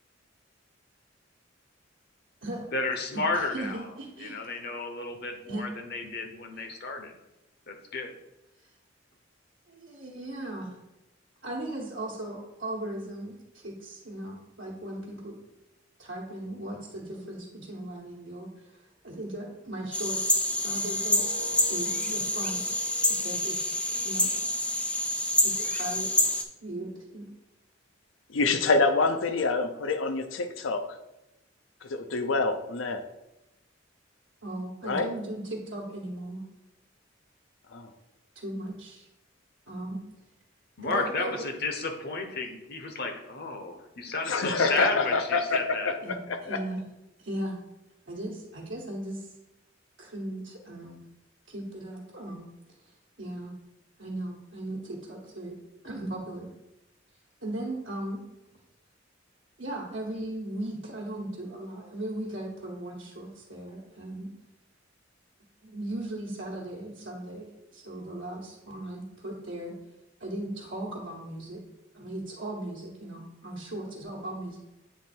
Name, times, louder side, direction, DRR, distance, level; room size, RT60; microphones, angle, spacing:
voice 1, 2.7-3.8 4.2-7.1 7.7-8.1 40.8-45.9, left 3 dB, 55° left, 5 dB, 0.8 m, -32 dB
voice 2, 3.3-4.4 5.5-5.7 9.7-10.8 11.4-13.3 13.6-15.4 16.0-21.3 21.6-22.8 23.2-23.7 24.0-24.3 25.4-26.2 26.6-27.3 34.4-36.4 38.3-39.1 39.7-40.0 40.8-41.5 44.4-44.7 46.0-46.8 47.2-47.6 48.1-49.3 50.0-51.0 51.5-52.5 52.8-52.9 53.2-53.5 54.0-55.6 55.8-56.5 57.4-58.2 59.6-64.3 65.6-67.5 67.7-69.7 70.2-71.6 71.9-74.6, right 1 dB, 75° right, -4 dB, 1.0 m, -37 dB
sound 1, 19.9-26.4, left 1 dB, 5° left, 0.4 m, -27 dB
sound 2, 20.2-25.2 25.6-25.9, right 1 dB, 60° right, 0.8 m, -48 dB
voice 3, 28.3-30.8 31.8-33.0 34.8-35.1 37.7-37.9 44.2-45.9 46.3-46.6, left 3 dB, 85° left, 8 dB, 0.6 m, -26 dB
7.9 x 3.2 x 4.3 m, 0.92 s
head